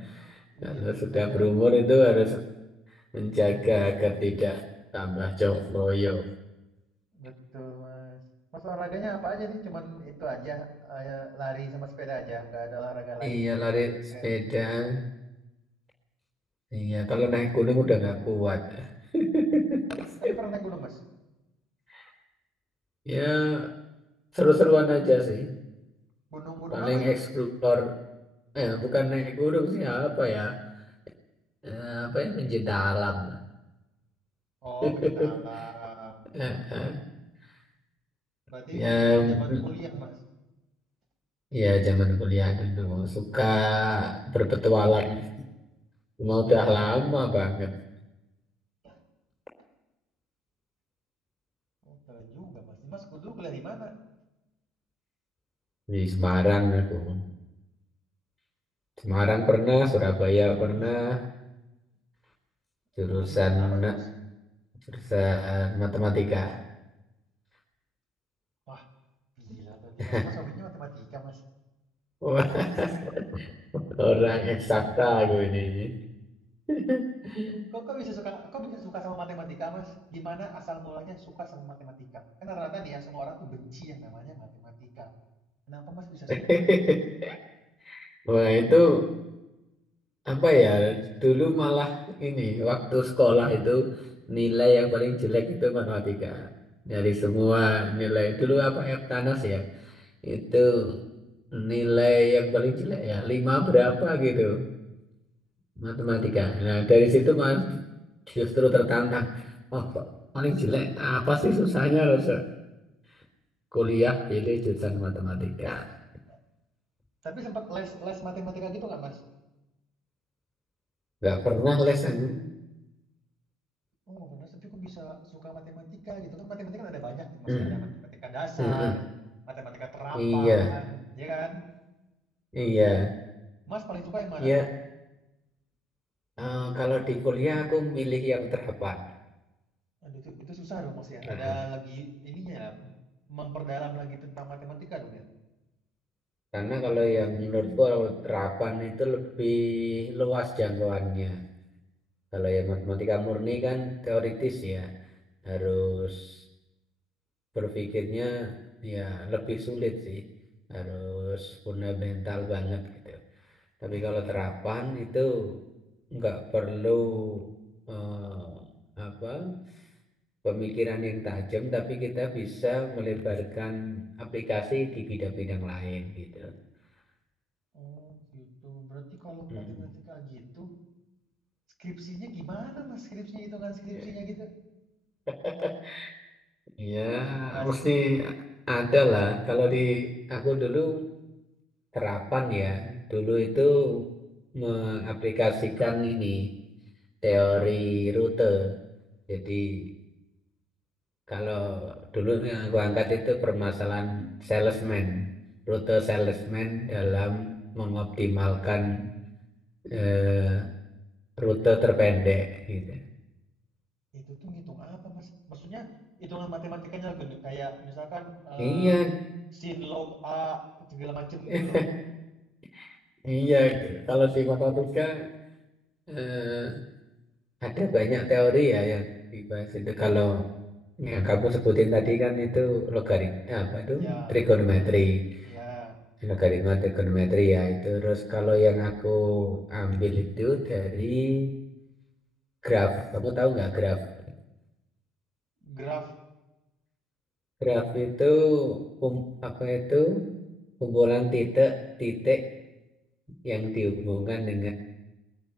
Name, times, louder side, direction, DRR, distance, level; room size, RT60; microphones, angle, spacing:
voice 1, 0.0-2.4 2.9-4.6 4.9-6.2 13.2-13.9 14.2-15.1 16.7-19.8 20.2-20.3 21.9-22.1 23.1-23.7 24.3-25.5 26.7-27.9 28.5-30.8 31.6-33.4 34.8-35.7 36.3-37.0 38.7-39.6 41.5-45.2 46.2-47.7 55.9-57.2 59.0-61.2 63.0-63.9 64.9-66.6 70.0-70.3 72.2-76.0 76.7-77.7 86.3-87.4 87.8-89.0 90.2-96.5 96.8-101.0 101.5-104.7 105.8-107.8 108.3-110.1 110.3-112.4 113.7-115.8 121.2-122.4 127.5-127.8 128.6-128.9 130.1-130.7 132.5-133.1 134.4-134.6 136.4-139.0 141.3-141.5 146.5-151.4 152.3-154.9 155.4-156.4 157.6-158.5 158.8-160.2 160.7-162.8 163.1-163.2 163.8-165.6 166.1-167.5 167.9-168.6 169.0-169.5 170.4-176.5 179.5-179.8 183.9-184.0 185.3-186.1 186.8-188.3 188.7-191.0 191.9-194.1 194.5-196.5 197.2-198.7 199.3-199.9 201.3-205.3 205.7-209.1 209.9-210.7 211.4-213.0 218.6-219.1 221.5-221.9 222.7-223.0 223.2-225.3 226.1-226.8 227.6-230.5 231.0-235.6 236.2-241.5 242.6-244.0 247.6-250.3 250.8-251.7 252.0-252.5 253.4-254.7, left 1 dB, 5° right, -1 dB, 4.4 m, -26 dB
voice 2, 0.5-1.5 7.1-8.2 8.5-14.3 20.0-21.0 26.3-27.2 34.6-36.3 38.5-40.2 48.8-49.0 51.9-54.0 59.8-61.0 63.1-64.1 68.7-68.8 69.4-71.4 77.7-85.1 85.7-86.5 116.3-116.4 117.2-119.2 124.1-129.0 129.5-131.7 133.7-134.6 140.0-142.9 143.3-145.2 177.7-180.8 181.8-184.6 187.0-187.8 214.1-215.9 216.2-219.0 219.5-221.8 233.9-235.0 235.4-236.0 245.6-246.1, right 3 dB, 45° right, 7 dB, 6.2 m, -39 dB
22.0 x 18.0 x 10.0 m, 0.96 s
figure-of-eight pair, 60°, 0 cm